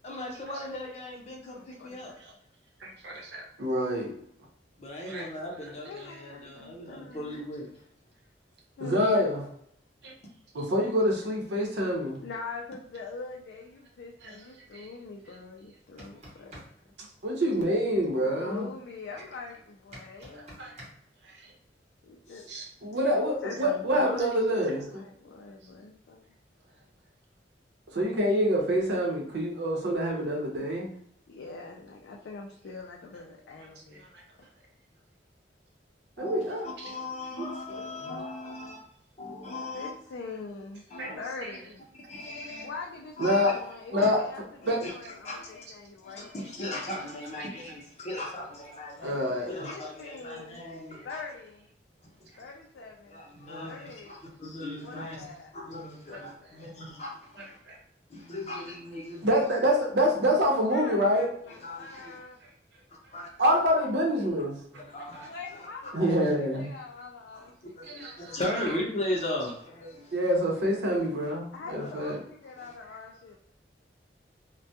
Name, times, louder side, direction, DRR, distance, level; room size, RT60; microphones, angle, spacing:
voice 1, 0.0-2.1 4.8-7.7 22.3-22.5 36.2-36.4 36.8-38.8 39.2-39.9 40.9-41.2 42.1-42.7 43.2-43.5 44.0-44.1 44.8-44.9 45.2-45.6 46.0-49.2 49.5-51.2 52.2-52.3 52.8-55.2 55.5-57.6 58.1-59.4 61.6-62.2 63.1-63.3 64.7-65.6 65.9-66.1 67.3-70.1 71.8-71.9 72.6-72.8, left 1 dB, 40° left, -2 dB, 0.7 m, -38 dB
voice 2, 1.6-2.2 5.9-7.5 8.8-9.4 12.2-16.6 17.9-20.8 22.0-22.4 23.2-26.3 30.6-30.7 31.3-34.1 34.4-34.5 39.7-40.8 41.2-41.8 42.6-46.4 49.6-50.6 51.0-51.7 52.4-53.2 53.6-54.2 54.8-55.5 56.1-56.5 60.7-62.4 65.2-66.3 66.6-67.7 71.5-73.4, left 4 dB, 70° left, 0 dB, 0.3 m, -43 dB
voice 3, 2.8-4.1 5.1-5.2 5.6-5.7 6.0-6.1 8.8-9.4 10.0-10.1 10.5-12.2 14.2-14.9 16.4-16.5 17.2-18.7 19.2-19.3 20.2-20.8 21.2-21.5 22.5-24.8 27.9-30.9 33.6-34.2 36.2-36.9 37.4-38.2 41.0-41.5 43.2-43.6 43.9-44.3 44.7-45.0 47.0-47.8 48.7-49.7 50.9-51.0 57.3-57.8 59.2-61.3 61.9-62.1 63.4-64.6 65.2-65.3 65.9-66.7 67.8-68.8 70.1-72.2, equal, 75° right, -1 dB, 0.8 m, -27 dB
sound 1, 15.8-16.7 19.9-20.9, equal, 40° right, 0.8 m, -46 dB
2.2 x 2.1 x 2.7 m, 0.69 s
head